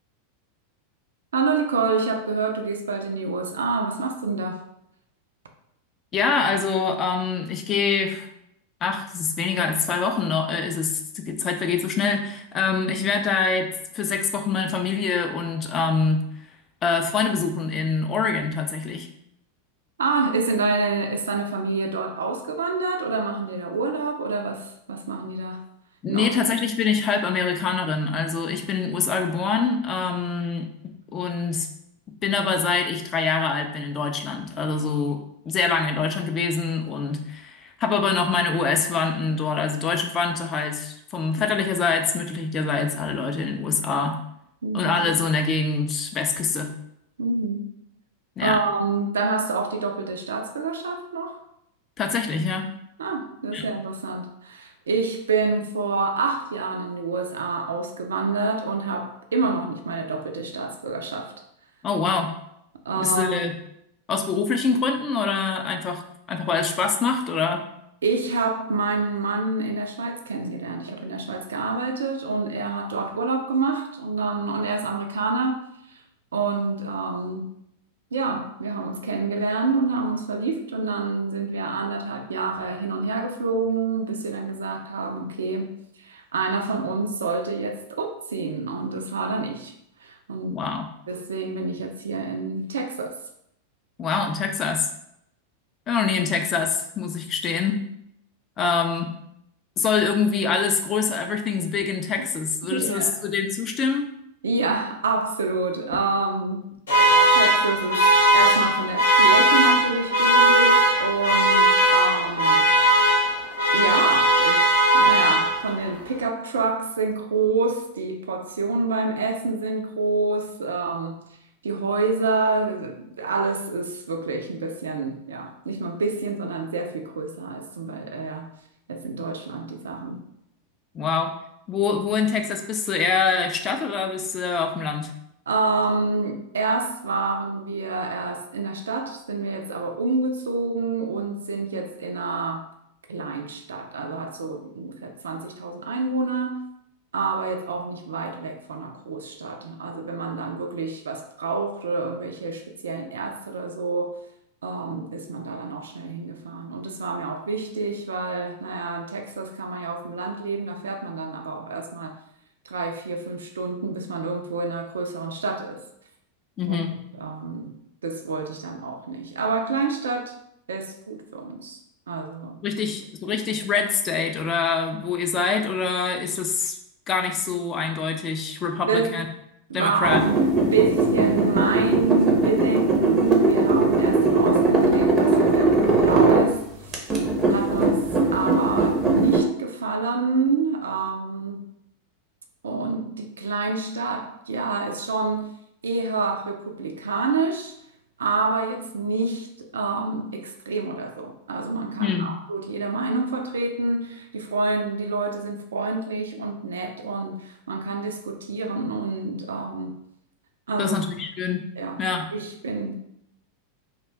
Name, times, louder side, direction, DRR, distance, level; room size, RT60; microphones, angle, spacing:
voice 1, 1.3-4.6 20.0-25.6 26.1-26.3 44.6-45.0 47.2-47.6 48.4-51.4 53.0-61.3 62.9-63.5 68.0-75.6 75.9-76.0 76.3-77.5 78.1-85.7 86.0-89.7 90.0-90.6 91.1-93.2 102.7-103.2 104.4-106.7 107.3-108.1 108.3-112.7 113.7-121.2 121.6-128.5 128.9-130.2 135.5-142.6 143.1-146.6 147.1-154.2 154.6-162.2 162.7-165.8 166.7-166.8 167.2-170.3 170.7-171.8 172.1-172.6 178.9-179.2 179.7-180.4 180.7-186.6 186.9-187.1 187.5-188.0 188.3-191.6 192.6-195.6 195.8-197.8 198.2-210.0 210.7-211.0 211.8-212.0 212.3-212.9, right 4 dB, 65° right, 5 dB, 0.3 m, -27 dB
voice 2, 6.1-8.3 8.8-13.7 13.9-16.3 16.8-19.1 26.0-31.7 32.2-35.2 35.5-44.2 44.7-46.7 48.4-48.6 52.0-52.7 53.5-53.6 61.8-62.3 63.0-63.5 64.1-66.0 66.3-67.6 90.5-90.9 94.0-94.9 95.9-97.8 98.6-99.1 99.8-104.1 130.9-131.3 131.7-135.1 166.6-167.0 172.6-176.8 177.1-179.3 179.7-180.2 202.0-202.4 210.8-211.7 212.0-212.3, left 5 dB, 30° left, 6 dB, 0.4 m, -25 dB
sound 1, 106.9-115.9, right 1 dB, 70° left, 0.8 m, -18 dB
sound 2, 180.0-186.5 186.9-189.4, right 3 dB, 20° right, 0.6 m, -20 dB
2.4 x 2.1 x 3.2 m, 0.76 s
figure-of-eight pair, 90°, 0 cm